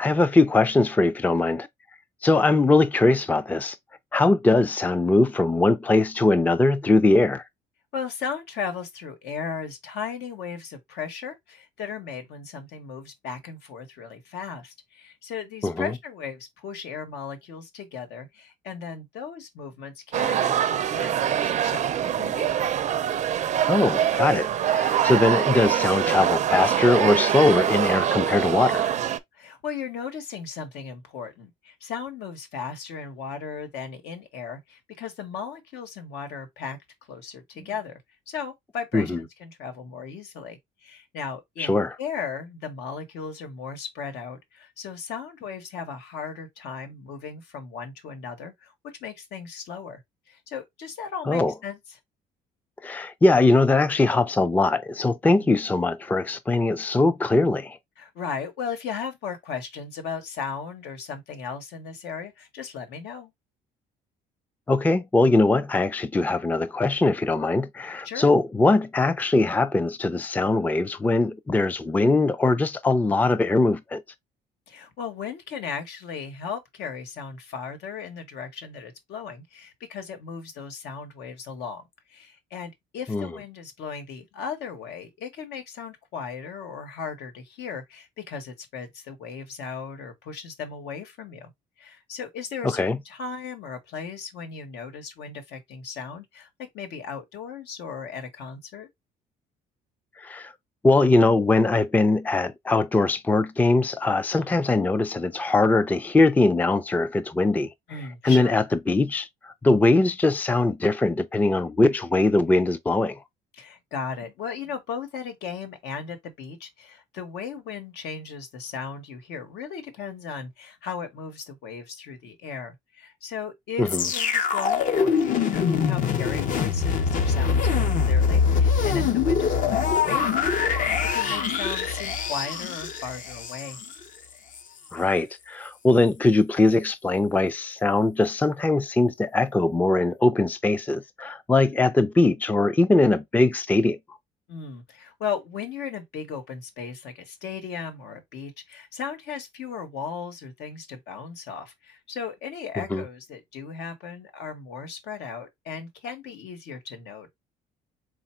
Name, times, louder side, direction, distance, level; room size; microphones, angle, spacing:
voice 1, 0.0-1.7 2.2-3.8 4.1-7.4 15.6-15.9 23.6-28.9 38.9-39.2 41.6-41.9 51.3-51.5 52.8-57.8 64.7-74.0 83.1-83.3 92.6-93.0 100.2-100.5 100.8-107.7 108.2-113.2 123.8-124.1 134.9-144.0 152.9-153.0, left 2 dB, 10° left, 0.4 m, -21 dB
voice 2, 7.9-22.5 28.8-36.8 37.1-38.0 38.3-50.0 50.3-52.0 55.2-55.5 58.0-63.3 67.4-67.6 68.0-68.3 74.7-81.8 82.1-91.5 91.8-98.9 104.3-104.6 107.9-108.5 113.5-130.8 131.1-133.8 144.5-157.3, left 6 dB, 80° left, 1.2 m, -36 dB
sound 1, 20.1-29.2, right 10 dB, 45° right, 0.5 m, -24 dB
sound 2, 123.9-133.9 134.5-134.6, left 6 dB, 50° left, 0.8 m, -23 dB
3.5 x 2.4 x 4.3 m
cardioid pair, 110°, 17 cm